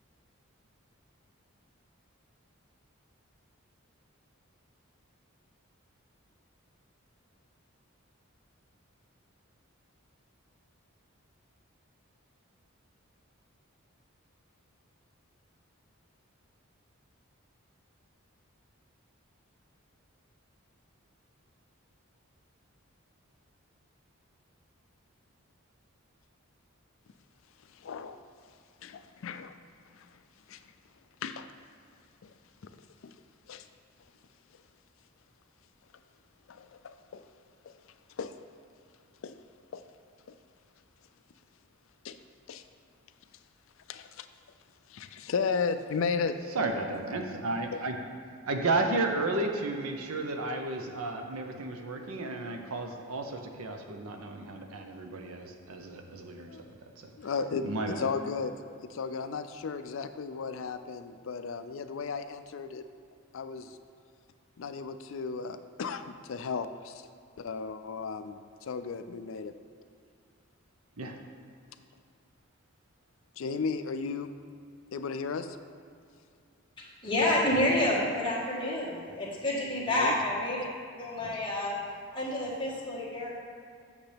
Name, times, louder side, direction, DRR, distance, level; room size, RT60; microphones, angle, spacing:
voice 1, 27.7-28.2 28.8-29.5 29.9-30.1 30.5-30.6 31.2-31.5 32.2-32.3 33.0-33.1 33.5-33.7 36.5-37.3 37.6-37.7 38.2-38.4 39.2-39.3 39.7-39.8 42.0-42.2 42.5-42.6 43.9-44.3 44.9-46.4 47.7-47.8 56.5-56.6 57.2-58.5 58.8-62.8 63.3-63.8 64.6-67.0 67.4-69.5 73.4-74.3 74.9-75.6 79.9-80.2, left 5 dB, 65° left, 10 dB, 0.4 m, -35 dB
voice 2, 46.4-48.0 48.4-58.2 58.8-58.9 71.0-71.2, right 2 dB, 90° right, 4 dB, 0.8 m, -33 dB
voice 3, 77.0-80.6 81.0-81.8 82.1-83.3, left 1 dB, 25° left, -6 dB, 1.6 m, -29 dB
8.0 x 6.8 x 3.4 m, 2.4 s
head